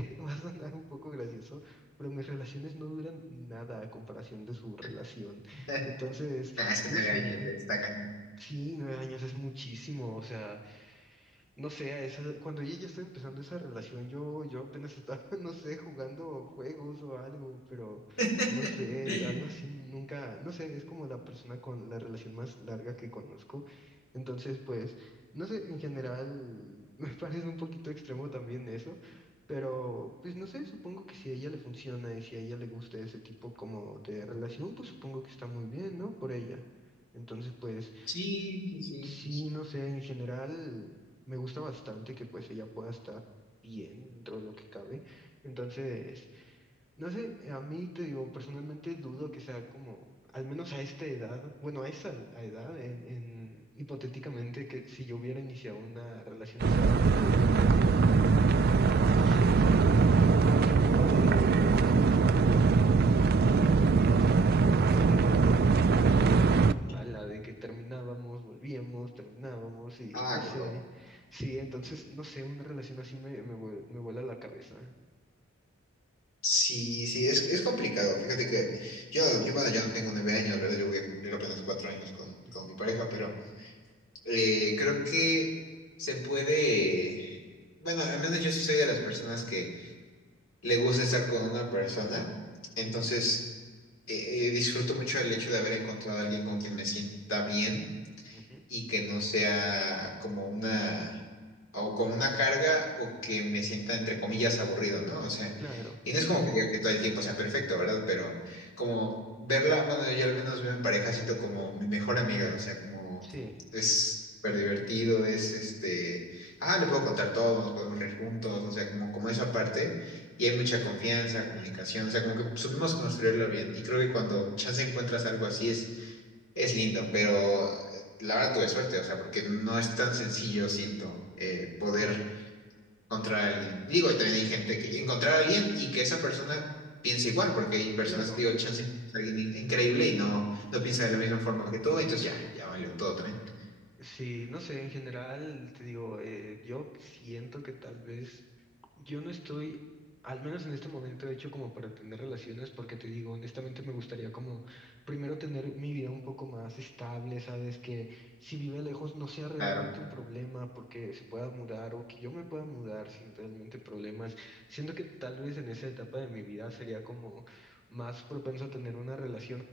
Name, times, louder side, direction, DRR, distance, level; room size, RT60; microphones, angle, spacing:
voice 1, 0.0-7.5 8.4-18.2 18.5-36.6 37.1-38.5 39.0-41.0 41.3-43.2 43.6-46.7 47.0-50.0 50.3-74.9 82.4-82.7 92.8-93.1 98.3-98.6 105.6-106.0 113.2-113.5 131.9-132.2 138.0-138.4 144.0-148.4 149.0-149.8 150.2-169.6, equal, ahead, 1 dB, 1.1 m, -41 dB
voice 2, 6.6-8.1 18.2-18.7 19.1-19.4 38.1-39.4 66.9-67.0 70.1-70.7 76.4-83.7 84.2-85.5 86.0-87.4 87.8-89.9 90.6-92.3 92.8-93.5 94.1-97.9 98.2-98.4 98.7-101.2 101.7-105.5 106.1-113.3 113.7-114.1 114.4-126.2 126.5-132.2 133.1-136.7 137.0-138.9 139.1-143.4 159.6-159.9, equal, 75° left, -1 dB, 3.2 m, -30 dB
sound 1, 56.6-66.7, right 4 dB, 45° right, 0.4 m, -23 dB
22.5 x 12.5 x 3.0 m, 1.5 s
head